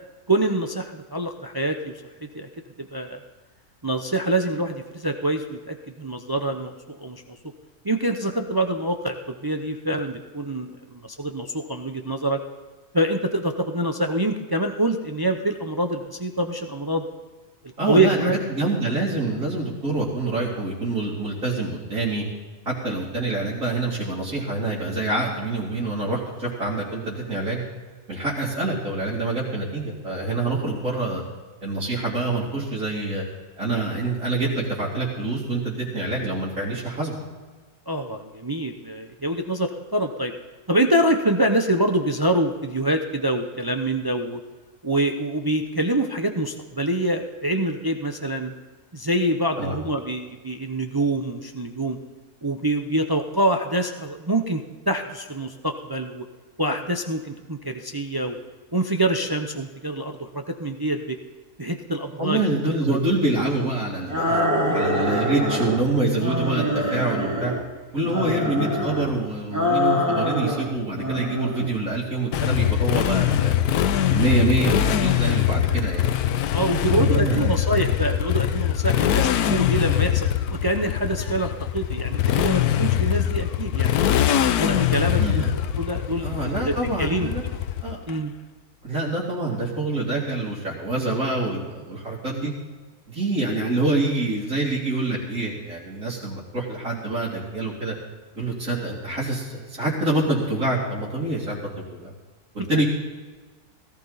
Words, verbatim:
كون النصيحة تتعلق بحياتي وصحتي أكيد هتبقى نصيحة لازم الواحد يفرزها كويس ويتأكد من مصدرها إنه موثوق أو مش موثوق. يمكن أنت ذكرت بعض المواقع الطبية دي فعلًا بتكون مصادر موثوقة من وجهة نظرك، فأنت تقدر تاخد منها نصايح، ويمكن كمان قُلت إن هي في الأمراض البسيطة مش الأمراض آه، القوية لأ الحاجات كمان. الجامدة لازم لازم دكتور وأكون رايحه ويكون مل ملتزم قدّامي، حتى لو ادّاني العلاج بقى هنا مش هيبقى نصيحة، هنا هيبقى زي عقد بيني وبينه، أنا رُحت كشفت عندك وأنت ادّيتني علاج، من حقي أسألك لو العلاج ده ما جابش نتيجة، فهنا هنخرج برّه النصيحة بقى وهنخش زي أنا أن أنا جيت لك دفعت لك فلوس وأنت ادّيتني علاج، لو ما نفعنيش هاحاسبك. آه، جميل، هي وجهة نظر تحترم طيب. طب أنت إيه رأيك في بقى الناس اللي برضه بيظهروا فيديوهات كده وكلام من ده و و وبيتكلموا في حاجات مستقبلية في علم الغيب مثلًا، زي بعض اللي آه. هم بي بي النجوم ومش النجوم، وبي بيتوقعوا أحداث ممكن تحدث في المستقبل و وأحداث ممكن تكون كارثية و وانفجار الشمس وانفجار الأرض وحركات من ديّة ب في حتة الأبراج والله دول دول دول بيلعبوا بقى على ال على الreach وإن هم يزودوا بقى التفاعل وبتاع، واللي هو يرمي مية خبر و ومنهم خبرين يسيبوا وبعد كده يجيبوا الفيديو اللي قال فيهم الكلام يبقى هو بقى ال مِيّة، مِيّة والجميل ده اللي بعد كده يعني. آه، وبيقعدوا يقدموا نصايح بقى، بيقعدوا يقدموا نصايح للناس دي لمّا يحصل وكأن الحدث فعلًا حقيقي يعني، ما تفهمش الناس دي أكيد يعني كلامك اللي أنت بتقوله ده دول آه، لا طبعًا دجالين. آه. إمم. لأ ده طبعًا ده شغل دجل وشعوذة بقى وال والحركات دي، دي يعني اللي هو ييجي زي اللي ييجي يقول لك إيه، يعني الناس لمّا تروح لحد بقى دجال وكده يقول له تصدق أنت حاسس ساعات كده بطنك بتوجعك، طب ما طبيعي ساعات بطني بتوجعني، والتاني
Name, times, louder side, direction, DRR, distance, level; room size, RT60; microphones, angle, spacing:
voice 1, 0.3-1.9 2.2-2.5 2.8-3.2 3.8-7.4 7.8-12.4 12.9-17.1 17.9-18.3 37.9-40.3 40.7-44.4 44.8-48.5 48.9-52.0 52.4-56.3 56.6-58.4 58.7-61.2 61.6-62.4 62.9-63.0 64.3-64.4 68.2-68.4 76.5-84.2 84.6-85.4 85.8-87.3 88.1-88.3, right 1 dB, 35° right, 5 dB, 0.3 m, -25 dB
voice 2, 17.8-22.2 22.6-27.6 28.1-31.2 31.6-33.2 33.6-37.1 49.5-49.8 62.2-64.3 64.7-67.5 67.9-73.5 74.0-76.0 76.7-77.5 85.2-85.5 86.2-87.5 87.8-88.0 88.8-92.5 93.1-97.9 98.4-102.1 102.7-102.8, right 2 dB, 65° right, -8 dB, 3.1 m, -26 dB
sound 1, 64.1-65.8 66.2-67.6 68.0-69.1 69.5-70.7 71.0-71.7, equal, 10° right, 1.6 m, -24 dB
Motorcycle, 72.3-88.1, left 10 dB, 80° left, 1.1 m, -22 dB
17.5 x 14.5 x 4.0 m, 1.3 s
omnidirectional pair, 1.6 m